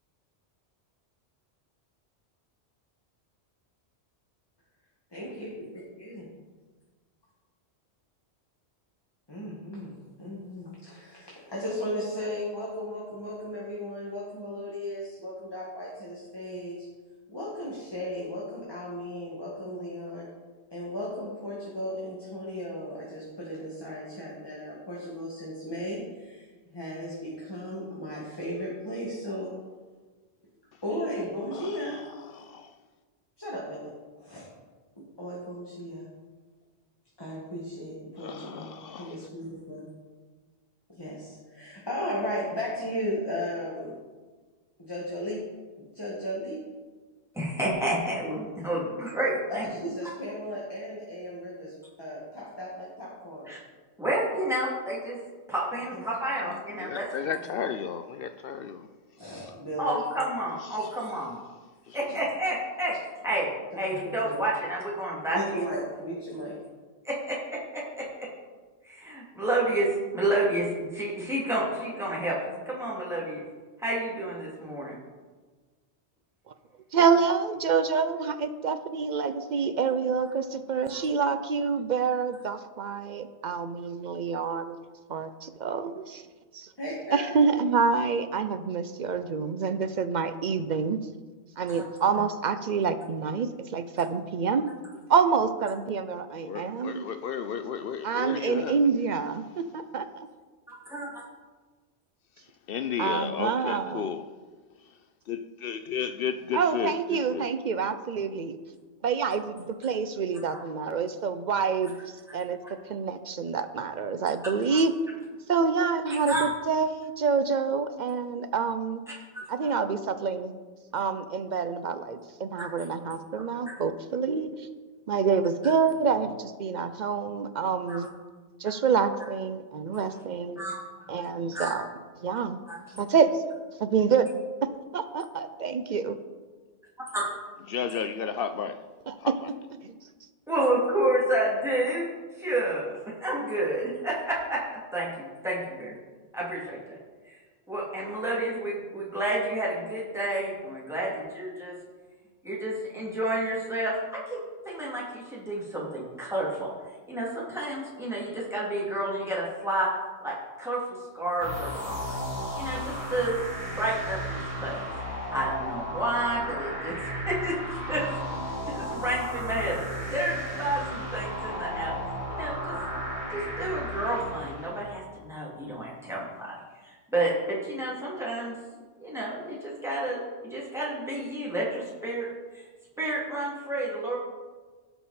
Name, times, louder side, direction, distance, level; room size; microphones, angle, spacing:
voice 1, 5.1-5.5 6.0-6.3 9.3-9.9 10.2-16.8 17.3-20.3 20.7-29.5 30.8-32.2 33.4-33.9 34.2-34.5 35.0-36.1 37.2-38.7 39.0-39.9 40.9-44.0 44.8-45.4 45.9-46.6 49.5-51.7 52.0-53.5 55.9-56.0 59.2-59.9 63.7-64.4 65.3-66.5 86.8-87.4, equal, 20° left, 1.9 m, -35 dB
voice 2, 31.5-32.0 32.3-32.7 38.2-39.3 56.5-58.9 60.7-60.9 61.9-62.2 96.4-98.8 102.7-104.3 105.3-107.5 137.7-138.8 139.2-139.5, left 7 dB, 65° left, 0.7 m, -33 dB
voice 3, 47.3-49.7 53.5-53.6 54.0-55.2 55.5-57.1 59.8-61.4 61.9-62.9 63.2-63.5 63.8-65.6 67.0-68.3 68.8-69.9 70.1-70.7 70.9-72.4 72.7-73.4 73.8-74.9 91.7-91.9 100.9-101.1 110.5-110.6 114.7-114.8 116.3-116.4 119.3-119.5 122.6-122.7 125.6-125.7 127.9-128.0 130.6-130.8 131.5-131.8 132.6-132.8 137.1-137.2 140.5-142.0 142.4-146.0 146.3-147.0 147.3-147.4 147.7-151.7 152.4-153.9 154.3-156.7 157.1-159.9 160.2-160.8 161.1-162.2 162.5-163.3 163.7-164.8 165.3-168.1 168.7-169.8 170.1-171.9 172.3-172.8 173.3-176.5 176.8-178.6 179.0-182.3 182.5-182.6 183.0-184.2, right 1 dB, ahead, 2.9 m, -30 dB
voice 4, 76.9-84.8 85.1-86.2 86.5-86.7 87.1-91.0 91.6-94.7 95.1-97.1 98.0-100.3 103.0-104.1 106.5-108.6 109.0-112.0 112.3-112.6 112.9-114.9 115.5-119.0 119.5-120.5 120.9-124.7 125.1-128.1 128.6-130.6 131.1-131.9 132.2-132.6 132.9-133.4 133.8-134.3 134.6-136.2 139.1-139.2 139.8-140.0, right 5 dB, 50° right, 0.6 m, -27 dB
sound 1, 161.4-174.9, equal, 30° right, 3.2 m, -34 dB
16.5 x 5.6 x 4.3 m
omnidirectional pair, 1.2 m